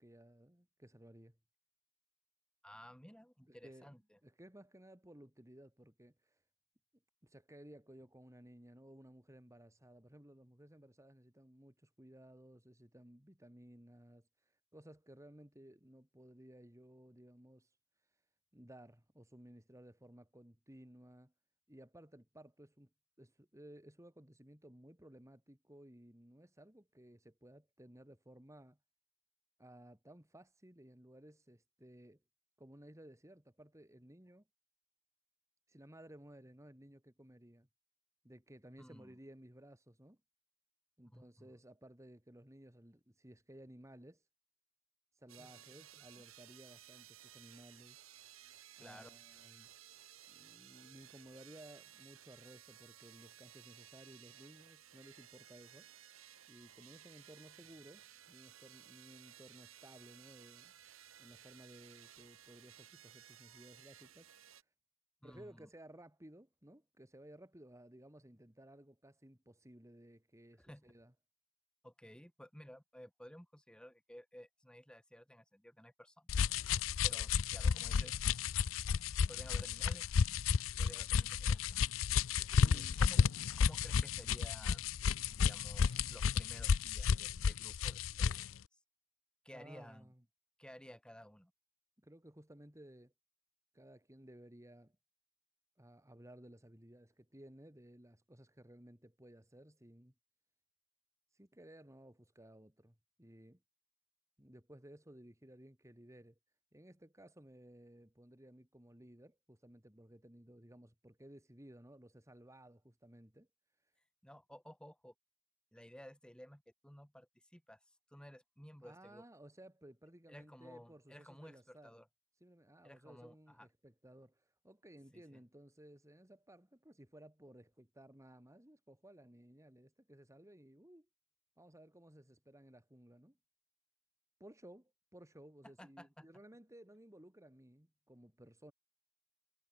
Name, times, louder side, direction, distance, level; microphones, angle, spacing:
voice 1, 0.0-1.4 3.5-3.9 4.2-6.4 7.2-18.2 18.5-21.3 21.7-22.9 23.2-28.8 29.6-32.2 32.6-34.5 35.7-37.7 38.2-40.2 41.0-44.3 45.1-48.0 48.8-49.7 50.3-55.9 56.5-60.7 61.2-64.7 65.2-71.1 82.5-83.0 89.5-90.2 92.0-93.1 93.7-95.0 95.8-100.1 101.3-103.6 104.4-106.4 106.7-113.5 113.8-113.9 118.8-122.0 122.4-131.1 131.6-133.4 134.4-138.7, right 1 dB, 15° right, 2.7 m, -58 dB
voice 2, 2.6-4.2 38.8-39.2 41.0-41.5 45.4-46.0 48.8-49.1 65.2-65.7 70.6-70.9 71.8-76.3 77.0-78.2 79.3-80.2 80.8-81.8 82.7-83.2 83.6-84.9 85.4-88.5 89.4-90.1 90.6-91.5 114.2-115.1 115.7-117.8 118.1-119.2 120.3-122.1 122.8-123.7 125.1-125.4 135.6-136.3, equal, 5° left, 4.0 m, -55 dB
sound 1, 45.3-64.6, right 11 dB, 85° right, 3.5 m, -58 dB
sound 2, 76.3-88.5, left 6 dB, 70° left, 0.5 m, -32 dB
head